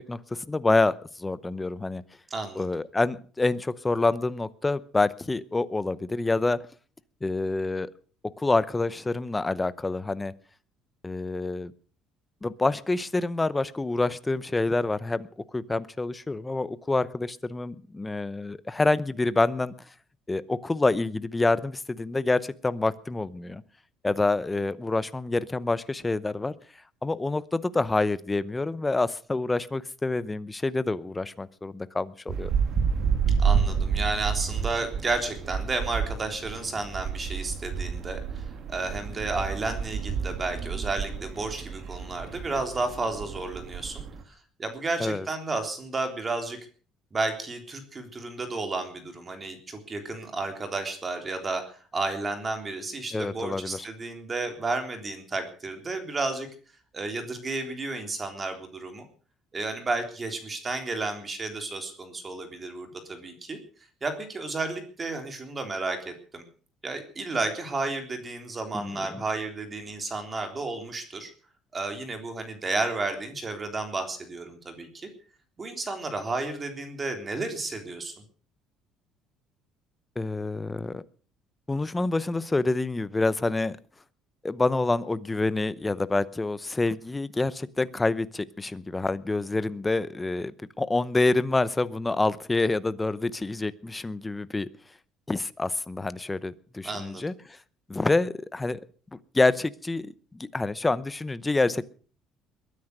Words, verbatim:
noktasında bayağı zorlanıyorum. Hani, Anladım. ııı, en en çok zorlandığım nokta belki o olabilir ya da, eee, okul arkadaşlarımla alakalı. Hani, eee, b başka işlerim var, başka uğraştığım şeyler var. Hem okuyup hem çalışıyorum ama okul arkadaşlarımın, eee, herhangi biri benden, eee, okulla ilgili bir yardım istediğinde gerçekten vaktim olmuyor ya da, eee, uğraşmam gereken başka şeyler var ama o noktada da hayır diyemiyorum ve aslında uğraşmak istemediğim bir şeyle de uğraşmak zorunda kalmış oluyorum. Anladım. Yani, aslında gerçekten de hem arkadaşların senden bir şey istediğinde, eee, hem de ailenle ilgili de belki özellikle borç gibi konularda biraz daha fazla zorlanıyorsun. Ya, bu Evet. gerçekten de aslında birazcık belki Türk kültüründe de olan bir durum. Hani, çok yakın arkadaşlar ya da ailenden birisi, işte, Evet, borç olabilir. istediğinde vermediğin takdirde birazcık, eee, yadırgayabiliyor insanlar bu durumu. Eee, hani, belki geçmişten gelen bir şey de söz konusu olabilir burada tabii ki. Ya, peki özellikle, hani, şunu da merak ettim. Ya, illaki hayır dediğin zamanlar, Hımm. hayır dediğin insanlar da olmuştur. Eee, yine bu, hani, değer verdiğin çevreden bahsediyorum tabii ki. Bu insanlara hayır dediğinde neler hissediyorsun? Eee, konuşmanın başında söylediğim gibi biraz, hani, eee, bana olan o güveni ya da belki o sevgiyi gerçekten kaybedecekmişim gibi. Hani, gözlerinde, eee, bir o on değerim varsa bunu altıya ya da dörde çekecekmişim gibi bir his aslında, hani, şöyle Anladım. düşününce ve, hani, bu gerçekçi gi hani, şu an düşününce gerçek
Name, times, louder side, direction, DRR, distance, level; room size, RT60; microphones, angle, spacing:
voice 1, 0.0-2.0 2.6-6.6 7.2-7.9 8.4-10.3 11.0-11.7 12.4-15.3 15.5-19.7 20.3-23.6 24.0-26.5 27.0-32.5 45.0-45.3 53.1-53.9 68.7-69.2 80.2-81.0 81.7-83.8 84.4-90.5 90.8-94.7 95.3-97.6 97.9-98.8 99.3-100.1 100.4-101.9, left 2 dB, 15° left, 16 dB, 0.8 m, -27 dB
voice 2, 2.3-2.7 33.4-44.3 44.6-46.6 47.1-56.5 56.9-59.0 59.5-63.6 64.0-66.4 66.8-71.3 71.7-75.1 75.6-78.1 96.8-97.2, right 3 dB, 20° right, 6 dB, 3.5 m, -32 dB
sound 1, 32.3-44.2, right 6 dB, 50° right, 2.5 m, -30 dB
22.0 x 9.8 x 6.6 m, 0.42 s
cardioid pair, 140°, 0 cm